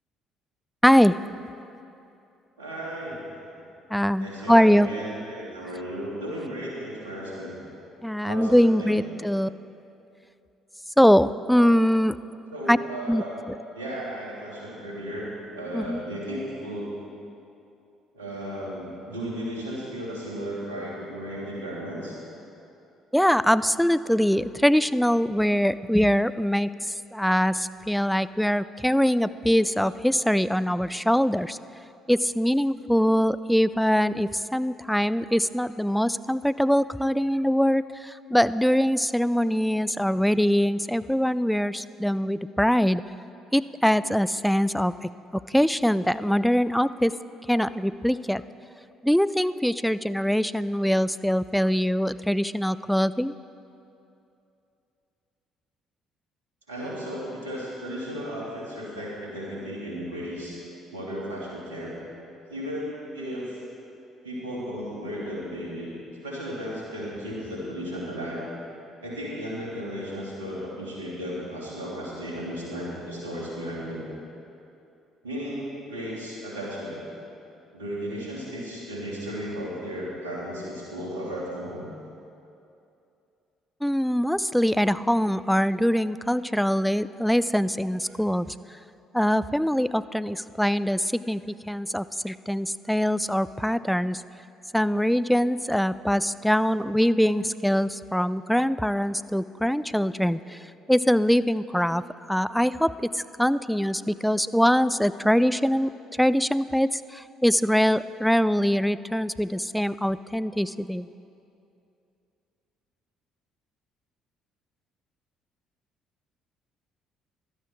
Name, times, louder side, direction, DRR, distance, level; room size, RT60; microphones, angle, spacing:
voice 1, 0.8-1.2 3.9-4.9 8.0-9.5 11.0-12.2 12.7-12.8 13.1-13.2 15.7-16.0 23.1-26.7 27.1-31.6 32.1-43.0 43.5-45.1 45.5-47.1 47.5-48.4 49.0-53.3 83.8-88.5 89.1-94.2 94.7-100.6 100.9-102.0 102.3-105.9 106.2-111.1, equal, ahead, 15 dB, 0.4 m, -23 dB
voice 2, 2.6-3.3 4.2-7.6 8.3-9.1 12.5-13.4 13.7-16.9 18.1-22.2 56.7-60.6 60.9-61.9 62.5-63.6 64.2-65.9 66.2-68.4 69.0-74.1 75.2-77.0 77.7-81.9 100.3-100.5, equal, 85° right, -5 dB, 3.0 m, -35 dB
16.5 x 12.5 x 4.6 m, 2.7 s
figure-of-eight pair, 50°, 0 cm